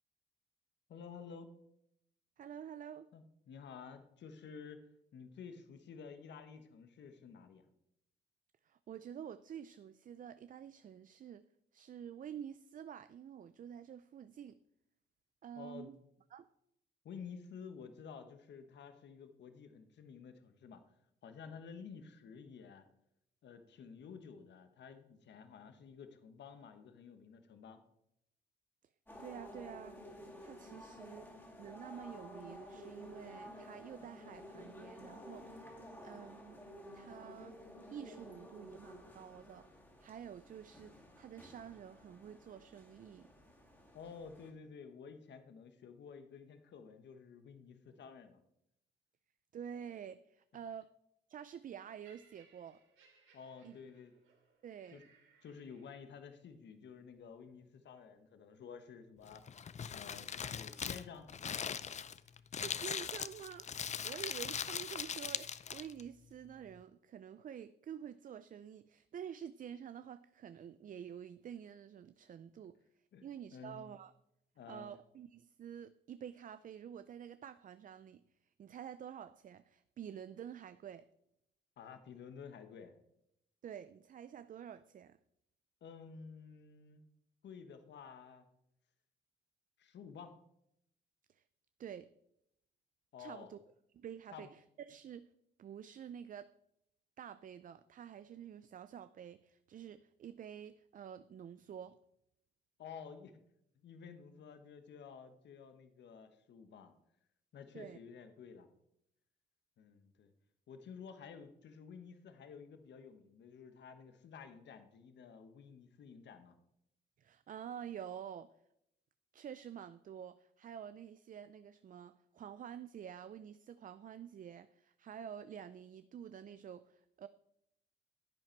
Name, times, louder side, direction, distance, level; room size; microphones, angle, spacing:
voice 1, 0.9-1.5 3.1-7.6 15.6-15.9 17.0-20.8 21.2-22.8 23.4-27.8 43.9-48.4 53.3-54.1 54.9-55.0 55.4-59.4 59.9-61.8 73.1-73.8 74.6-74.9 81.8-83.0 85.8-87.0 87.4-88.5 89.8-90.4 93.1-93.5 94.3-94.5 102.8-103.4 103.8-106.9 107.5-108.7 109.8-110.3 110.7-116.5, left 6 dB, 65° left, 1.2 m, -52 dB
voice 2, 2.4-3.1 8.6-11.4 11.7-14.6 15.4-16.0 16.3-16.5 29.2-30.0 30.4-31.3 31.6-35.6 36.0-36.6 36.9-37.6 37.9-39.7 40.0-43.3 49.5-50.9 51.3-52.8 53.6-53.8 54.6-55.0 62.5-63.7 64.0-72.8 73.2-74.1 74.7-81.1 83.6-85.2 91.3-91.4 91.8-92.1 93.2-93.6 93.9-95.3 95.6-96.5 97.2-102.0 107.7-108.0 117.2-118.5 119.3-127.3, right 9 dB, 45° right, 0.4 m, -49 dB
sound 1, 29.1-44.5, left 1 dB, 10° left, 2.4 m, -53 dB
Laughter, 52.0-56.3 57.1-57.3, right 5 dB, 80° right, 3.1 m, -68 dB
Crumpling crinkling, 59.2-66.0, left 7 dB, 35° left, 0.5 m, -40 dB
10.5 x 8.8 x 4.5 m
cardioid pair, 90°, 20 cm